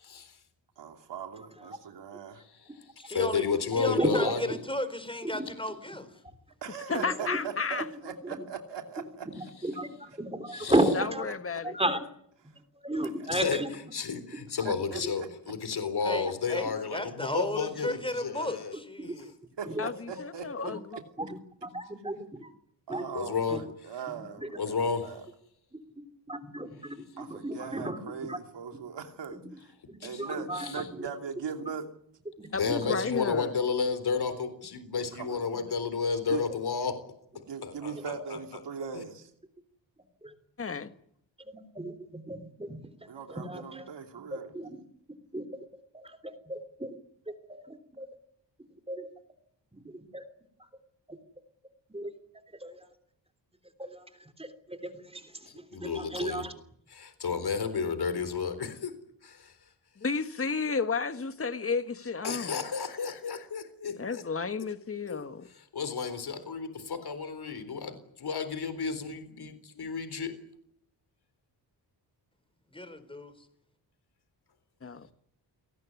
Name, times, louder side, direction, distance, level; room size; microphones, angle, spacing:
voice 1, 0.0-0.4 2.4-4.5 10.5-10.8 13.3-13.6 13.9-18.7 23.1-23.6 24.6-25.2 30.0-30.2 30.5-30.9 32.6-37.0 37.6-38.4 38.9-39.0 55.5-56.4 56.9-58.9 59.2-59.6 62.2-64.2 65.1-65.2 65.5-70.4, left 5 dB, 60° left, 4.0 m, -32 dB
voice 2, 0.8-2.4 6.6-9.3 10.7-10.8 11.5-11.6 13.2-13.3 14.6-15.3 19.6-20.7 22.9-25.3 27.2-29.7 30.0-31.9 35.2-35.4 36.1-36.4 37.5-39.3 43.1-44.5, right 6 dB, 70° right, 2.9 m, -40 dB
voice 3, 3.0-3.4 3.7-6.1 16.0-19.3 72.7-73.3, left 1 dB, 10° left, 4.8 m, -35 dB
voice 4, 3.9-4.3 5.3-5.5 6.9-7.4 8.2-8.4 9.3-11.3 11.6-12.1 12.8-13.7 14.3-14.4 14.9-15.1 16.1-16.2 19.0-19.2 19.7-19.8 20.6-20.8 21.2-22.5 22.9-23.1 23.5-23.6 24.1-24.6 26.3-28.0 28.3-28.4 29.3-29.5 29.9-31.1 31.6-31.8 32.4-33.0 38.2-38.3 40.2-40.3 41.4-43.9 44.3-44.8 45.3-45.4 45.9-46.9 47.5-48.1 48.9-49.1 49.7-50.2 51.9-52.1 52.6-52.9 53.8-56.5 57.6-57.7, right 1 dB, 15° right, 3.3 m, -34 dB
voice 5, 6.9-7.8 10.9-11.8 19.8-21.0 32.5-33.5 40.6-40.9 60.0-62.7 64.0-65.5 74.8-75.1, left 5 dB, 30° left, 1.6 m, -32 dB
30.0 x 18.5 x 9.6 m
cardioid pair, 95°, 44 cm